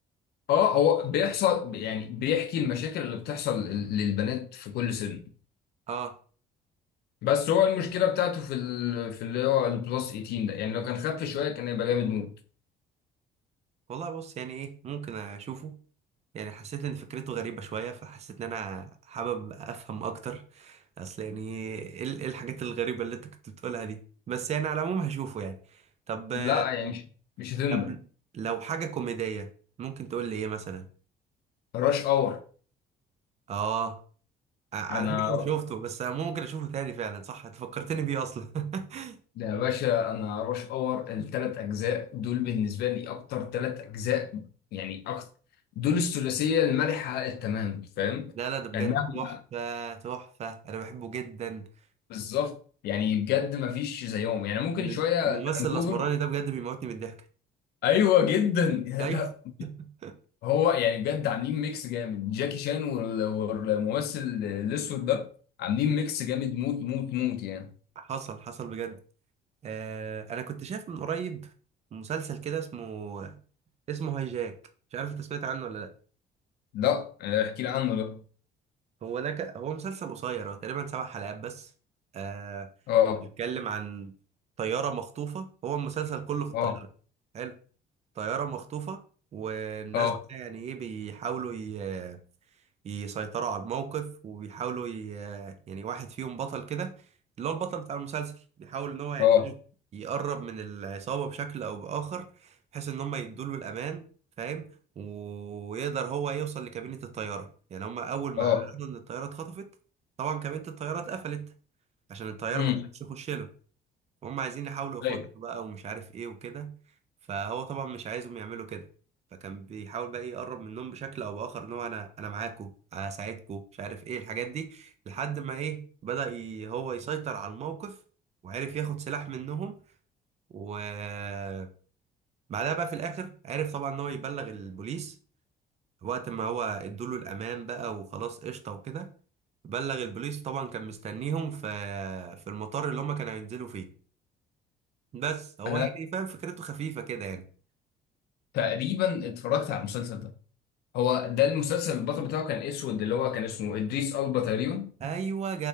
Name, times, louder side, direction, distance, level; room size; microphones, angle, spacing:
voice 1, 0.5-5.2 7.2-12.3 26.3-27.0 27.4-27.9 31.7-32.4 34.9-35.5 39.4-45.3 45.8-48.3 48.7-49.4 52.1-52.6 52.8-56.0 57.8-59.3 60.4-65.3 65.6-67.7 76.7-78.2 82.9-83.3 86.5-86.7 89.9-90.2 99.2-99.5 108.4-108.7 112.5-112.9 115.0-115.2 145.7-145.9 148.5-150.3 150.9-154.9, left 9 dB, 70° left, 0.6 m, -27 dB
voice 2, 13.9-15.8 16.3-24.0 24.3-26.9 27.7-28.0 28.3-29.5 29.8-30.9 33.5-34.0 34.7-39.2 48.4-51.7 54.7-57.2 59.0-59.3 59.6-60.2 68.0-69.0 69.6-71.5 71.9-73.3 73.9-74.6 74.9-75.9 79.0-81.7 82.1-82.7 83.4-84.1 84.6-86.7 87.3-87.6 88.2-89.0 89.3-92.2 92.8-96.9 97.4-98.3 98.6-99.5 99.9-104.0 104.4-104.7 105.0-109.7 110.2-111.5 112.1-112.7 113.1-113.5 114.2-116.7 117.3-118.9 119.4-128.0 128.4-129.8 130.5-131.7 132.5-135.2 136.0-139.1 139.6-143.9 145.1-147.4 155.0-155.7, right 7 dB, 40° right, 0.5 m, -34 dB
3.4 x 3.3 x 2.7 m
cardioid pair, 110°, 17 cm